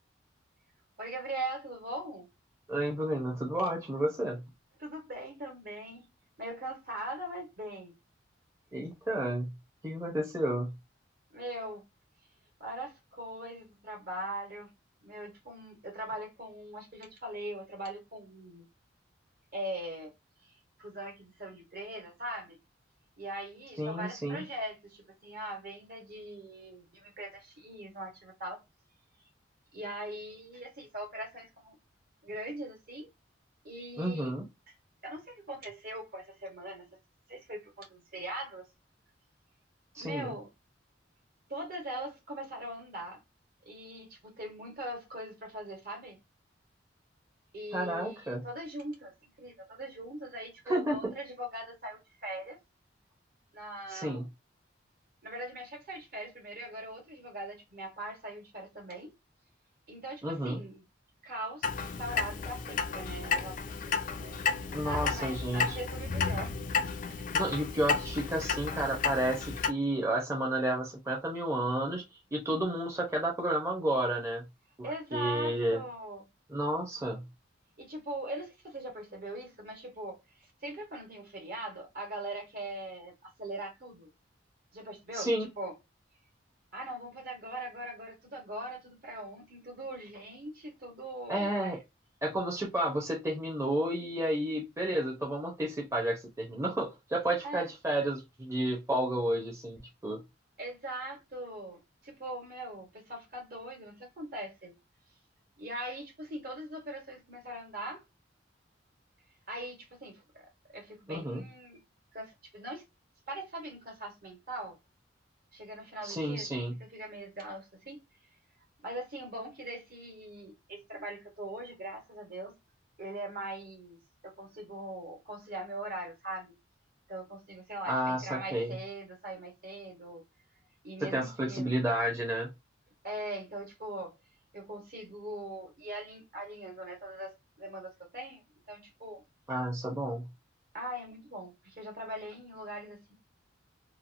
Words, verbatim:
Oi, Gabriel, tudo bom? Oi, Bruna, tudo ótimo, e você? Tudo bem também. Meio cansada, mas bem. Eita, o que que aconteceu? Meu, várias coisas do trabalho. Meu, tipo, um- eu trabalho com, acho que eu já te falei, eu trabalho com é, fusão e aquisição de empresa, sabe? E aí são Sim, vários sim. projetos, tipo assim, a venda de, de uma empresa X, um ativo e tal. E aí, assim, são operações com- grandes, assim. E Uhum. eu não sei o que aconteceu com essa semana, não sei se foi por conta dos feriados. Sim. Meu, todas elas começaram a andar e, tipo, ter muitas coisas pra fazer, sabe? E Caraca. todas juntas, incrível, todas juntas. Aí, tipo, uma outra advogada saiu de férias. Na, Sim. na verdade, minha chefe saiu de férias primeiro e agora outra advogada, tipo, minha par saiu de férias também. Então, tipo Uhum. assim, caos parado pra sempre, né? Um negócio assim, nada Nossa, mais tá gente. feito do zero. Não, e o pior é que fica assim, cara, parece que a semana leva cinquenta mil anos e todo mundo só quer dar problema agora, né? Porque, Exato! nossa, E, tipo, eu não sei se você já percebeu isso, mas, tipo, sempre quando tem um feriado, a galera quer acelerar tudo. Já percebeu? sim, Tipo, ah, não, vamos fazer agora, agora, agora, tudo agora, tudo pra ontem, tudo urgente, tudo. é, é como se, tipo, ah, você terminou e aí, beleza, então vamos antecipar já que você terminou. Já pode ficar É, de férias, de folga hoje, assim, tipo. exato. Tipo, meu, o pessoal fica doido, não sei o que acontece. E aí, tipo assim, todas as operações começaram a andar. Aí, tipo assim, eu fico Uhum. bem. cansa- Tipo, não. Parece, sabe, um cansaço mental? Chega no final do Sim, dia, assim, que sim. você fica meio exausto, assim. Mas, assim, o bom é que desse esse trabalho que eu tô hoje, graças a Deus, ele é mais. Eu consigo conciliar meu horário, sabe? Então eu consigo, sei lá, tipo, Ah, entrar mais saquei. cedo, sair mais cedo. E Você tem mesmo essa que. flexibilidade, né? É, então, tipo, eu consigo ir alin- alinhando, né, todas as demandas que eu tenho. Então, tipo, Ah, isso é bom. ah, é muito bom. Porque eu já trabalhei em lugares assim.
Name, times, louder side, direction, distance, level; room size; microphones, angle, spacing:
voice 1, 1.0-2.3 4.8-6.1 6.4-7.9 11.3-11.8 12.6-14.7 15.0-18.7 19.5-20.1 20.4-22.6 23.2-28.6 29.7-31.8 32.2-33.1 33.6-34.3 35.0-36.9 37.3-38.7 40.0-40.5 41.5-43.2 43.6-46.2 47.5-52.6 53.5-54.3 55.2-59.1 59.9-60.8 61.2-61.7 62.0-66.5 67.1-67.3 74.8-76.2 77.8-80.2 80.6-84.1 84.7-85.7 86.7-91.8 97.4-97.7 100.6-104.8 105.6-108.0 109.5-110.5 110.7-111.8 112.1-112.8 113.3-114.8 115.5-118.0 118.8-122.5 123.0-126.5 127.1-130.2 130.8-131.7 133.0-134.1 134.5-138.4 138.7-139.2 140.7-143.1, right 1 dB, 55° right, 1.3 m, -41 dB
voice 2, 2.7-4.4 8.7-9.5 9.8-10.7 23.8-24.4 34.0-34.4 39.9-40.3 47.7-48.4 50.7-51.1 53.9-54.2 60.2-60.6 64.7-65.8 67.3-72.0 72.3-74.4 74.8-75.8 76.5-77.2 85.1-85.5 91.3-91.8 92.2-100.2 111.1-111.4 116.0-116.7 127.9-128.7 131.0-132.5 139.5-140.3, right 1 dB, 15° right, 0.7 m, -31 dB
Clock, 61.6-69.7, left 5 dB, 45° left, 0.4 m, -32 dB
2.8 x 2.2 x 2.5 m
head